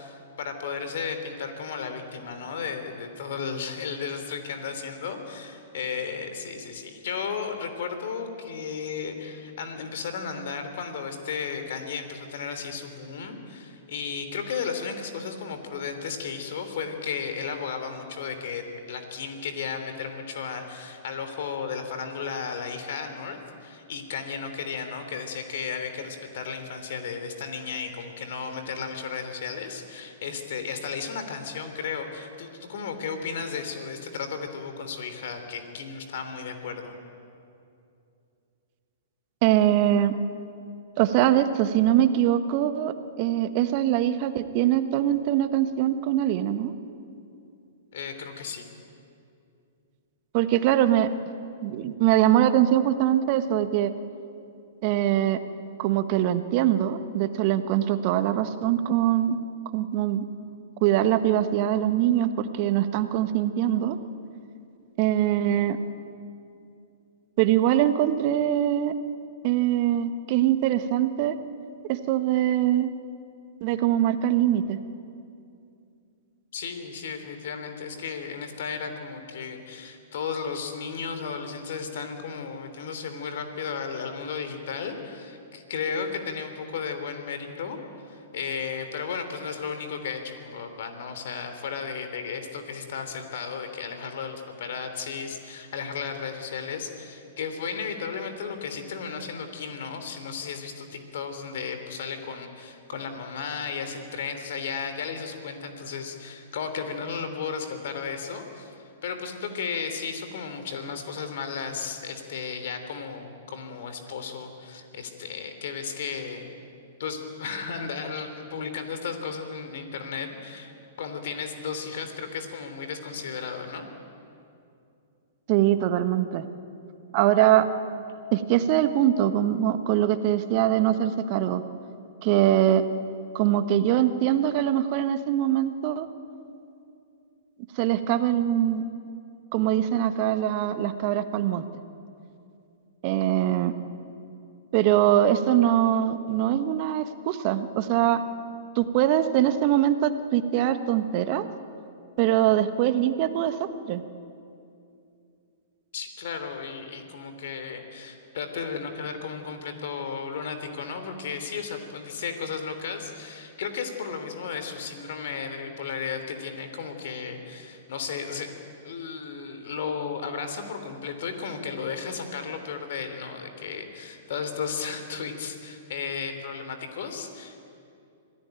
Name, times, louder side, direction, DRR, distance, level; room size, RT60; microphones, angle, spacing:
voice 1, 0.0-37.0 47.9-48.7 76.5-87.8 88.1-116.5 117.0-120.7 121.0-123.9 155.9-177.6, left 6 dB, 60° left, 7 dB, 3.3 m, -34 dB
voice 2, 39.4-40.1 41.0-46.7 50.3-51.1 51.6-53.9 54.8-55.4 55.8-59.4 59.7-60.2 60.8-64.0 65.0-65.8 67.4-68.9 69.4-71.3 71.9-72.9 73.6-74.8 125.5-126.5 127.1-127.7 128.3-131.6 132.2-132.8 133.3-136.1 137.8-138.9 139.5-141.6 143.0-143.7 144.7-148.2 148.7-151.5 152.2-154.0, right 12 dB, 45° right, 10 dB, 1.4 m, -23 dB
26.0 x 17.5 x 9.2 m, 2.6 s
figure-of-eight pair, 110°, 0 cm